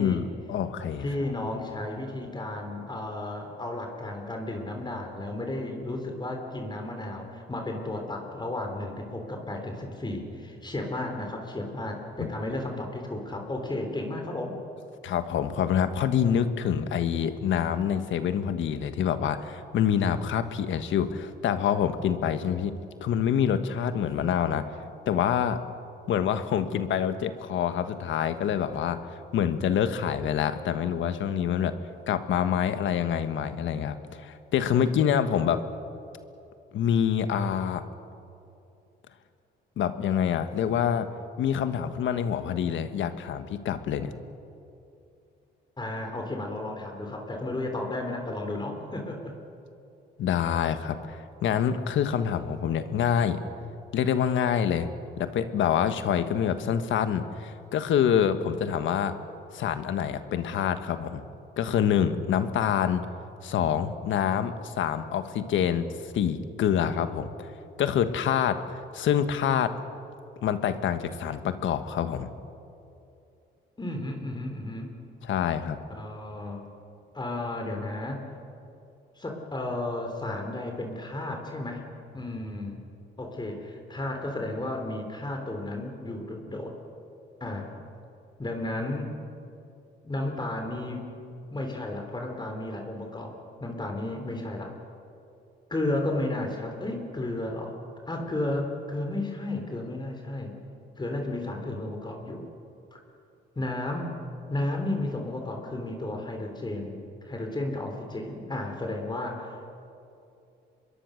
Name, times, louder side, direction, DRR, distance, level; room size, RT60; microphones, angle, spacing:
voice 1, 0.0-1.1 12.2-12.3 15.0-22.8 23.0-24.7 25.1-25.6 26.1-31.7 32.1-35.6 36.7-37.8 39.8-41.1 41.4-44.1 50.2-53.4 53.9-54.9 55.2-59.1 59.5-61.2 61.6-63.0 63.4-65.9 66.1-67.5 67.8-69.7 70.4-72.3 75.2-75.8, left 8 dB, 75° left, 10 dB, 1.4 m, -26 dB
voice 2, 1.0-14.6 45.8-49.4 73.8-74.9 75.9-76.6 77.1-78.2 79.2-81.8 82.1-82.8 83.2-86.8 87.4-87.7 88.4-89.1 90.0-91.1 91.5-94.7 95.7-97.8 98.1-100.6 101.0-102.5 102.9-103.0 103.5-104.1 104.5-109.7, left 2 dB, 20° left, 3 dB, 3.5 m, -33 dB
25.0 x 22.0 x 6.5 m, 2.7 s
cardioid pair, 90°, 20 cm